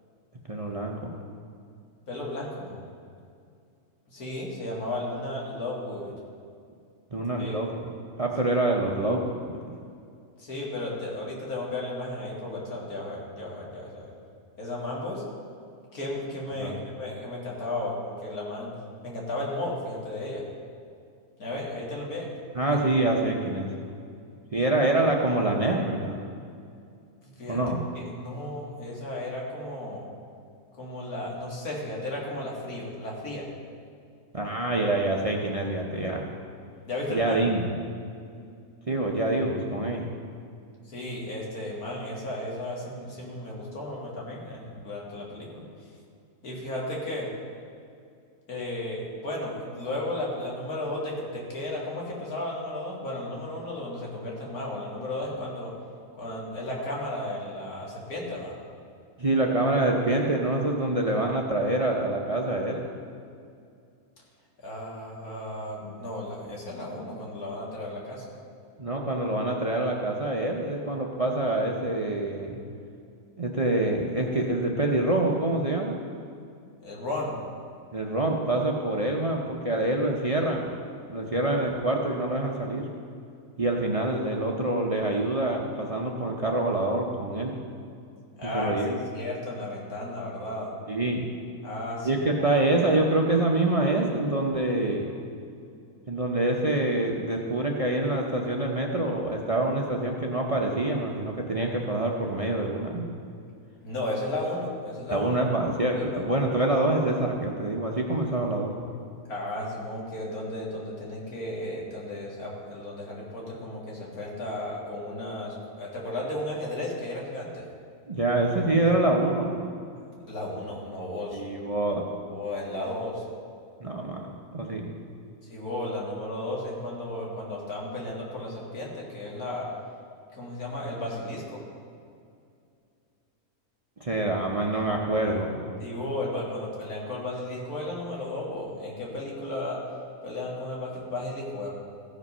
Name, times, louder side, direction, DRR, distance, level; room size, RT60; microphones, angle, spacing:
voice 1, 0.5-1.0 7.1-7.7 8.2-9.8 16.6-16.8 22.5-23.7 24.5-26.2 27.5-27.8 34.3-36.3 37.1-37.7 38.9-40.1 59.2-62.8 68.8-72.6 73.4-75.9 77.9-80.7 81.1-82.9 83.6-87.6 88.4-89.0 90.9-91.3 92.0-95.1 96.1-103.1 105.1-108.9 118.1-119.6 121.3-122.1 123.8-124.3 124.5-124.9 134.0-135.6, right 2 dB, 35° right, 0 dB, 0.6 m, -26 dB
voice 2, 2.1-2.8 4.1-6.1 7.4-7.6 10.4-14.1 14.6-15.2 15.9-18.7 19.0-20.4 21.4-22.3 22.7-22.8 27.4-27.6 28.0-30.1 30.7-33.5 36.9-37.4 40.9-45.6 46.4-47.3 48.5-55.7 56.2-58.5 64.6-68.2 76.8-77.4 88.4-88.8 89.1-90.7 91.6-92.5 103.8-105.3 106.1-106.3 109.3-117.7 120.2-121.4 122.3-123.2 125.5-129.7 130.3-131.6 135.8-139.8 140.2-141.7, left 1 dB, 85° left, -3 dB, 2.5 m, -34 dB
15.0 x 5.2 x 5.5 m, 2.4 s
omnidirectional pair, 1.5 m